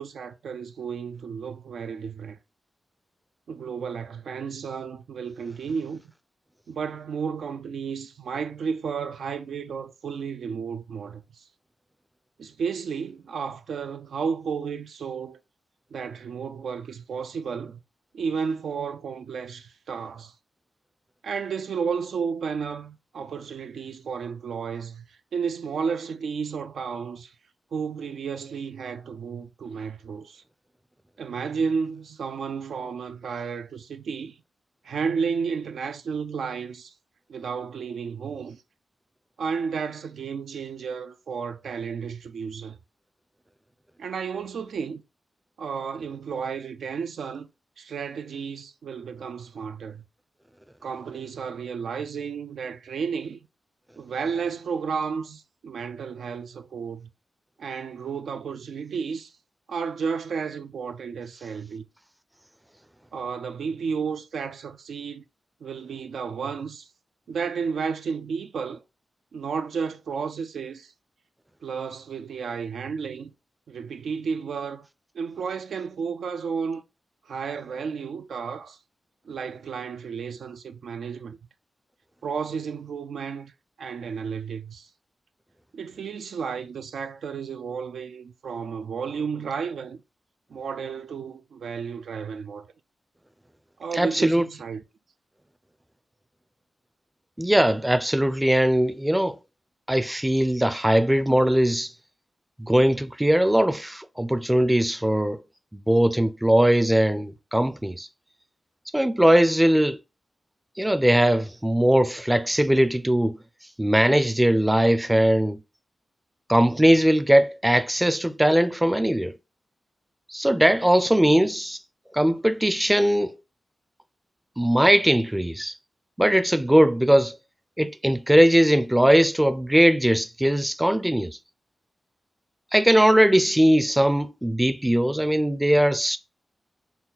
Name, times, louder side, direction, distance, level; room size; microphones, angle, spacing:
voice 1, 0.0-2.4 3.5-6.0 6.7-11.4 12.4-15.4 15.9-17.8 18.1-20.3 21.2-27.3 27.7-30.4 31.2-34.3 34.8-36.9 37.3-38.6 39.4-42.8 44.0-45.0 45.6-47.5 47.8-50.0 50.8-53.4 54.0-57.1 57.6-59.3 59.7-61.8 63.1-65.2 65.6-66.9 67.3-68.8 69.3-70.9 71.6-73.3 73.7-74.9 75.1-76.8 77.3-78.8 79.3-81.4 82.2-83.5 83.8-84.9 85.7-90.0 90.5-92.7 93.8-94.8, right 6 dB, 85° right, 0.3 m, -32 dB
voice 2, 93.9-94.4 97.4-99.4 99.9-101.9 102.6-105.4 105.7-108.1 108.9-110.0 110.8-113.4 113.8-115.6 116.5-119.4 120.3-121.8 122.1-123.3 124.6-125.7 126.2-127.3 127.8-131.4 132.7-136.2, right 1 dB, 10° right, 0.4 m, -20 dB
4.1 x 2.2 x 3.9 m
cardioid pair, 65°, 0 cm